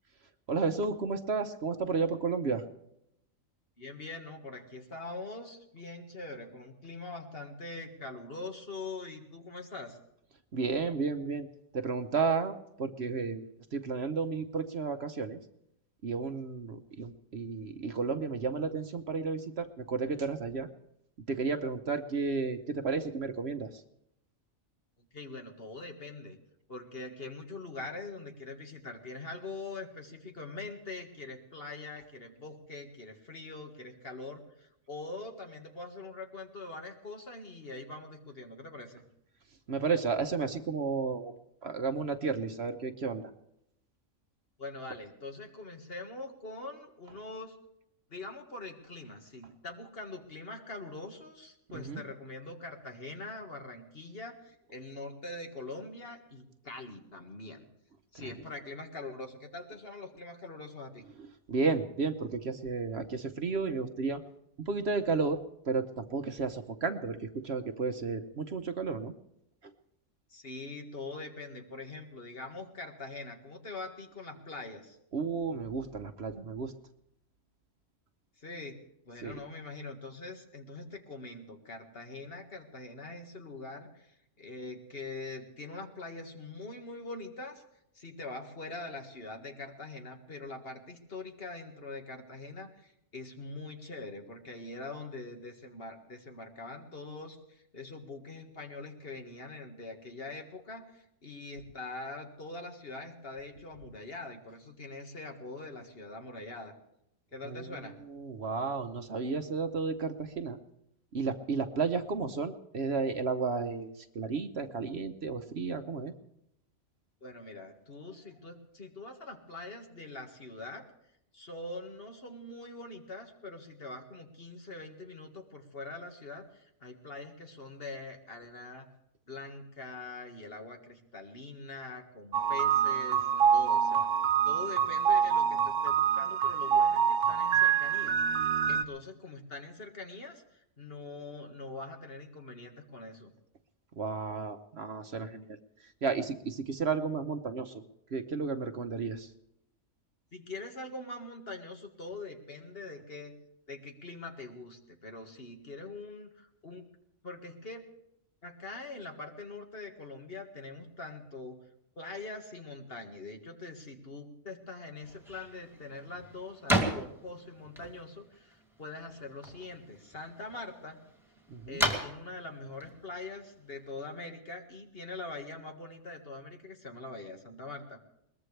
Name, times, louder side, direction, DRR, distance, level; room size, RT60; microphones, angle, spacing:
voice 1, 0.5-2.6 10.5-11.5 11.7-13.4 13.7-15.4 16.0-20.7 21.3-23.8 39.7-41.3 41.6-43.3 51.7-52.0 61.2-64.2 64.7-69.1 75.1-76.7 79.2-79.4 107.4-110.6 111.1-116.1 144.0-145.6 146.0-147.8 148.1-149.3 171.5-171.8, right 4 dB, 55° right, 8 dB, 1.1 m, -32 dB
voice 2, 3.8-10.0 25.0-26.4 26.7-39.0 44.6-47.6 48.1-57.7 58.1-61.0 70.3-75.0 78.4-78.8 79.1-87.6 88.0-106.7 107.3-108.0 117.2-120.9 121.3-128.9 129.3-138.2 138.7-143.3 150.3-153.3 153.7-156.9 157.2-157.8 158.4-161.6 162.0-171.0 171.7-178.0, left 2 dB, 45° left, 4 dB, 1.9 m, -43 dB
sound 1, 132.3-138.8, right 8 dB, 75° right, 1.2 m, -26 dB
Cabin Porch Screen Door slamming, 165.0-174.2, right 1 dB, ahead, 2.6 m, -37 dB
21.5 x 20.0 x 3.3 m, 0.79 s
omnidirectional pair, 1.4 m